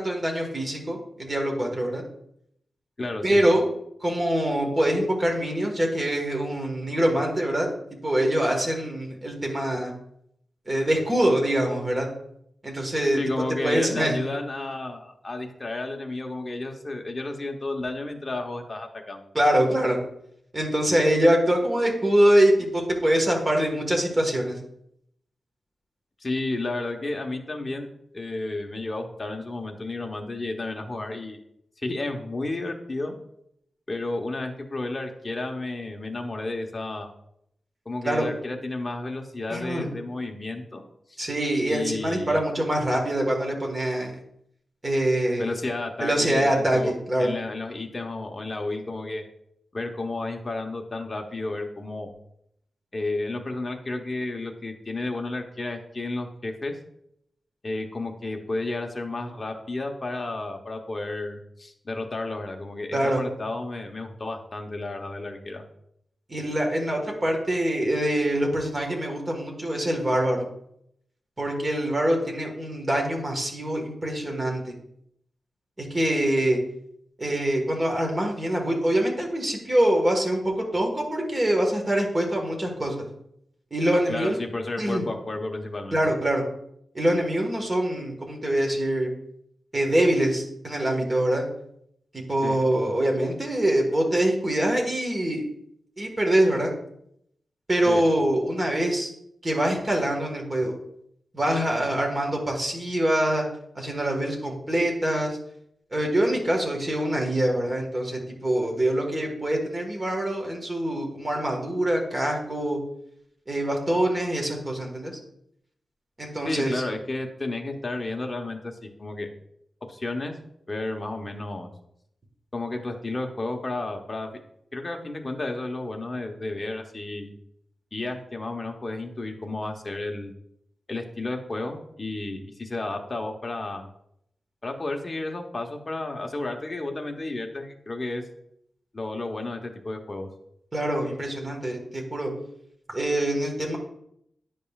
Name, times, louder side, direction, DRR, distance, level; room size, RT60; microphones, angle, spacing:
voice 1, 0.0-2.0 3.2-3.6 4.0-7.7 8.0-9.9 10.7-12.1 12.6-13.2 13.6-14.2 19.3-20.0 20.5-24.5 38.0-38.3 39.5-39.9 41.2-44.1 44.8-45.5 46.0-47.3 62.9-63.2 66.3-70.5 71.4-74.7 75.8-76.6 77.2-83.0 83.7-84.4 84.8-85.0 85.9-86.4 86.9-89.1 89.7-91.4 92.1-95.4 96.0-96.7 97.7-99.1 99.4-100.8 101.3-103.4 103.7-105.3 105.9-112.8 113.5-115.1 116.2-116.8 140.7-142.3 142.9-143.8, right 1 dB, 25° right, 1 dB, 1.4 m, -24 dB
voice 2, 3.0-3.4 13.2-19.3 26.2-27.9 28.1-31.4 31.8-33.1 33.9-37.1 37.9-40.8 41.1-41.2 41.7-42.4 45.4-46.9 47.2-49.2 49.7-52.1 52.9-56.8 57.6-65.6 84.1-86.1 92.4-92.6 97.9-98.0 116.4-119.3 119.9-120.3 120.7-121.7 122.5-124.3 124.7-127.3 127.9-130.3 130.9-133.9 134.6-138.2 138.9-140.3, left 2 dB, 30° left, 3 dB, 0.8 m, -32 dB
9.6 x 5.3 x 2.3 m, 0.75 s
wide cardioid pair, 135°, 0 cm